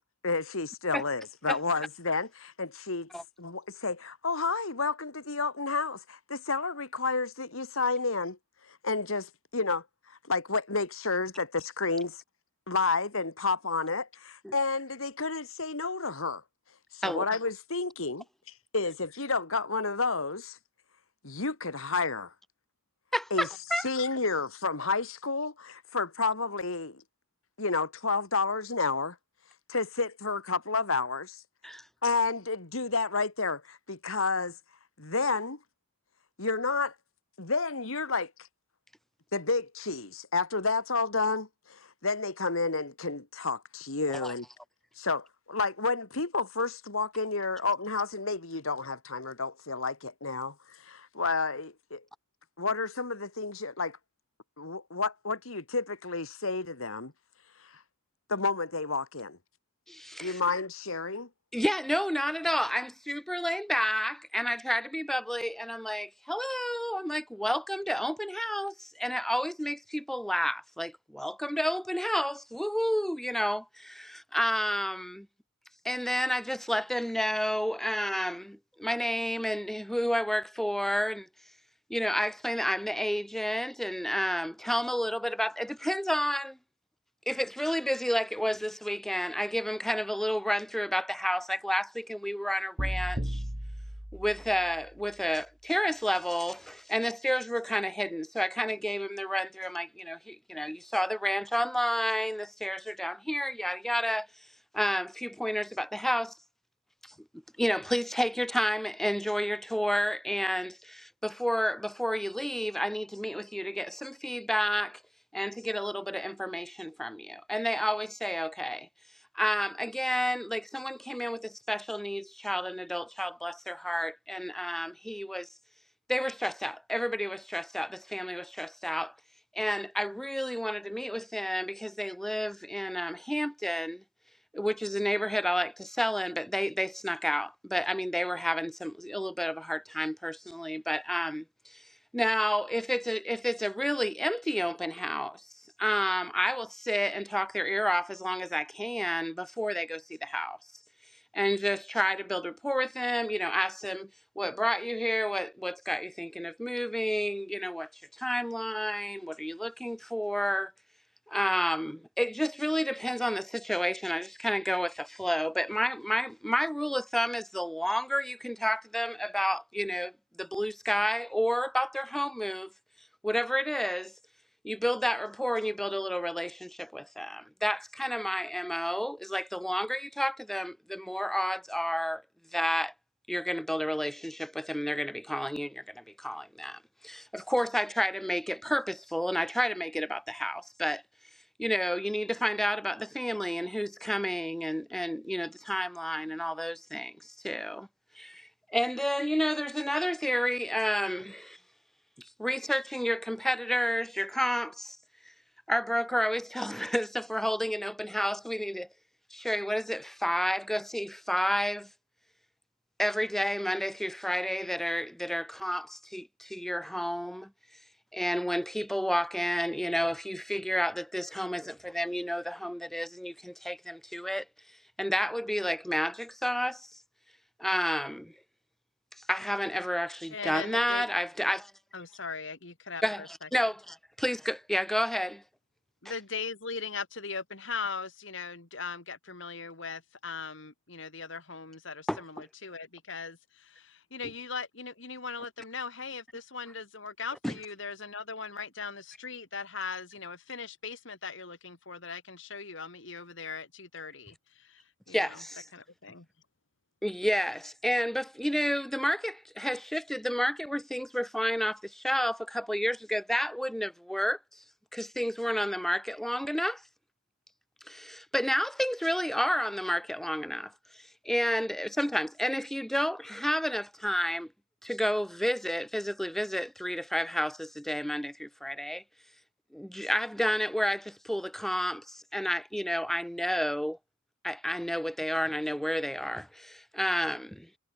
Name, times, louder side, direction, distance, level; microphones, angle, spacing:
voice 1, 0.2-3.1 3.4-8.4 8.8-9.8 10.3-12.2 12.7-16.4 16.9-18.2 18.7-20.6 21.2-22.3 23.3-23.5 23.8-27.0 27.6-29.2 29.7-31.4 32.0-34.5 35.0-35.6 36.4-36.9 37.4-38.3 39.3-44.5 45.0-50.5 50.8-52.0 52.6-54.0 54.6-57.1 58.3-59.4 60.2-61.3, left 4 dB, 90° left, 2.3 m, -30 dB
voice 2, 23.1-23.9 31.6-31.8 44.1-44.3 59.9-60.4 61.5-75.3 75.8-81.3 81.9-86.6 87.3-93.4 94.1-104.3 104.7-106.4 107.0-107.1 107.6-115.0 115.3-118.9 119.3-125.5 126.1-129.1 129.5-134.0 134.5-141.9 142.1-145.5 145.8-150.6 151.3-154.1 154.4-160.7 161.3-170.1 170.4-172.7 173.2-174.1 174.6-182.2 182.5-182.9 183.3-191.0 191.6-197.9 198.1-201.6 202.2-205.0 205.7-208.9 209.3-211.9 213.0-217.5 218.1-224.4 225.0-227.0 227.6-228.3 229.3-231.7 233.0-233.2 233.5-235.4 242.1-242.2 247.4-247.5 255.1-255.7 257.0-264.4 264.9-266.8 267.9-274.5 274.8-279.0 279.7-284.0 284.4-287.7, equal, ahead, 0.9 m, -30 dB
sound 1, 92.8-94.9, equal, 35° right, 3.2 m, -35 dB
voice 3, 230.3-231.1 231.9-233.5 236.0-255.4 255.7-256.3, left 5 dB, 60° left, 1.9 m, -39 dB
head